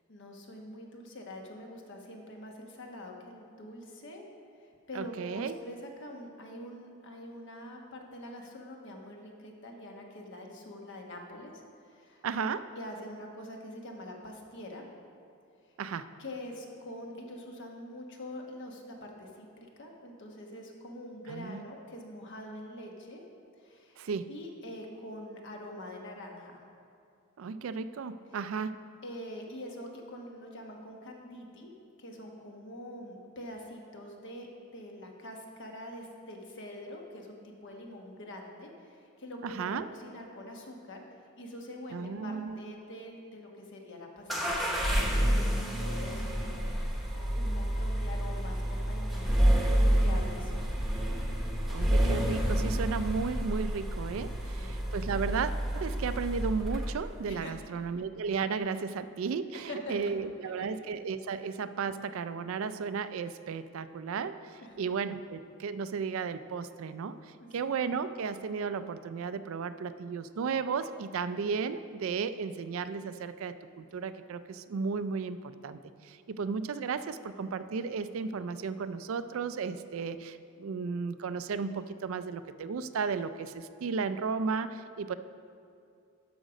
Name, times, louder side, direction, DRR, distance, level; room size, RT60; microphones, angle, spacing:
voice 1, 0.1-4.2 4.6-12.3 12.7-14.8 16.2-23.2 23.6-26.6 29.0-31.7 32.0-34.5 34.7-41.0 41.4-46.8 47.1-50.8 54.2-54.8 57.3-57.5 59.5-60.8 64.6-64.8 67.4-67.5, left 1 dB, 55° left, 1 dB, 1.2 m, -45 dB
voice 2, 4.9-5.5 12.2-12.7 15.8-16.1 21.3-21.6 24.0-24.3 27.4-28.8 39.4-39.9 41.9-42.6 51.7-85.1, right 5 dB, 65° right, 12 dB, 0.4 m, -34 dB
sound 1, 44.3-57.1, equal, ahead, 1.0 m, -29 dB
12.5 x 5.1 x 5.0 m, 2.5 s
head